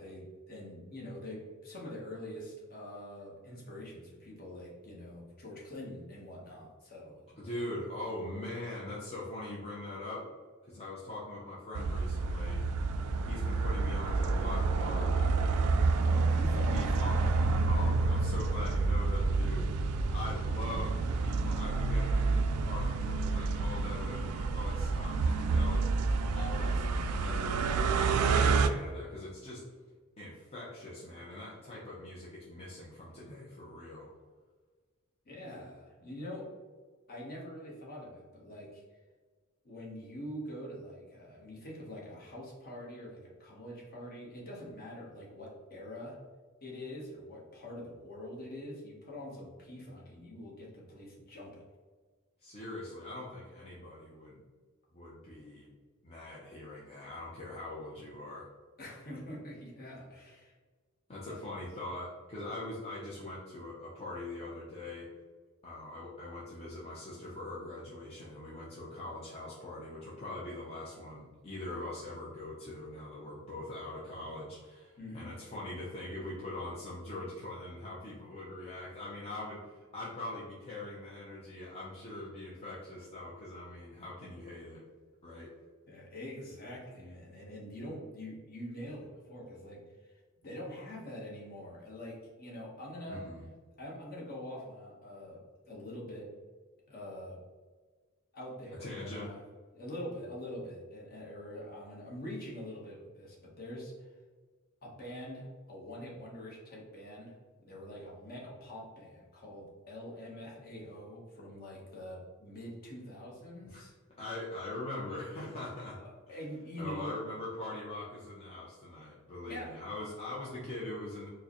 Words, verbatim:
They, and, you know, they, some of the earliest uh, inspirations are people like, you know, George Clinton and whatnot, so. Dude, oh man, that's so funny you bring that up, because I was talking with my friend recently. He's been putting me on to a lot more. Oh, I'm so glad you know that, dude. I love I forget all that all that stuff, you know, because it's just infectious, man, and that type of music is missing from today for real. Yeah, you know, I never really thought of it, but like when you go to like uh, when you think of like a house party or like a college party, it doesn't matter like what era it is or what part of the world it is. You put on some P-Funk and you will get the place jumping. Seriously, I don't think anybody would would be mad hearing that. I don't care how old you are. Yeah. That's a funny thought, because I was I just went to a, a party the other day. Uh, I, I went to visit my sister for her graduation, and we went to a college house party, which will probably be the last one either of us ever go to now that we're both out of college. Mm-hmm. And it's funny to think if we put on some George Clinton, how people would react. I mean, I would I'd probably be carrying the energy. I'm sure it'd be infectious though, because I mean, how can you hate it, right? Yeah, exactly, man. And and you don't you you nailed it before, because like they don't have that anymore. And like, you know, I'm gonna Mm-hmm. I'm, I'm gonna go off on a a, a little bit uh out A there. tangent. Uh, a little bit, a little bit, and, and or I'm gonna, I'm reaching a little bit with this, but there's a band, a one-hit wonderish type band. They were like a mega pop band called L M F A O from like the mid two thousands. I I remember. And you Oh, I know, remember Party Rock is in the house tonight. Believe yeah, me, I was I was the kid who was in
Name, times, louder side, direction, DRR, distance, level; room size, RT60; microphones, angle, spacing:
voice 1, 0.0-7.6 16.0-17.0 17.6-18.1 20.0-20.1 35.2-36.5 37.1-38.8 39.6-46.2 46.6-51.6 58.8-60.6 61.3-61.4 75.0-75.3 85.9-90.1 90.4-93.2 93.8-95.4 95.7-96.3 96.9-97.4 98.3-99.4 99.7-104.1 104.8-113.9 116.0-117.1 119.5-119.8, left 1 dB, 45° left, -3 dB, 1.0 m, -45 dB
voice 2, 7.4-10.3 10.6-12.6 13.2-15.3 16.3-19.7 20.1-25.8 26.3-29.6 30.2-34.1 52.4-54.4 54.9-55.7 56.0-58.5 61.1-65.1 65.6-84.8 85.2-85.5 93.1-93.4 98.8-99.3 113.7-113.8 114.2-116.0 116.3-116.4 116.8-121.3, left 2 dB, 30° left, -7 dB, 0.6 m, -42 dB
sound 1, 11.7-28.7, right 3 dB, 85° right, 0.3 m, -29 dB
4.6 x 2.1 x 2.9 m, 1.4 s
head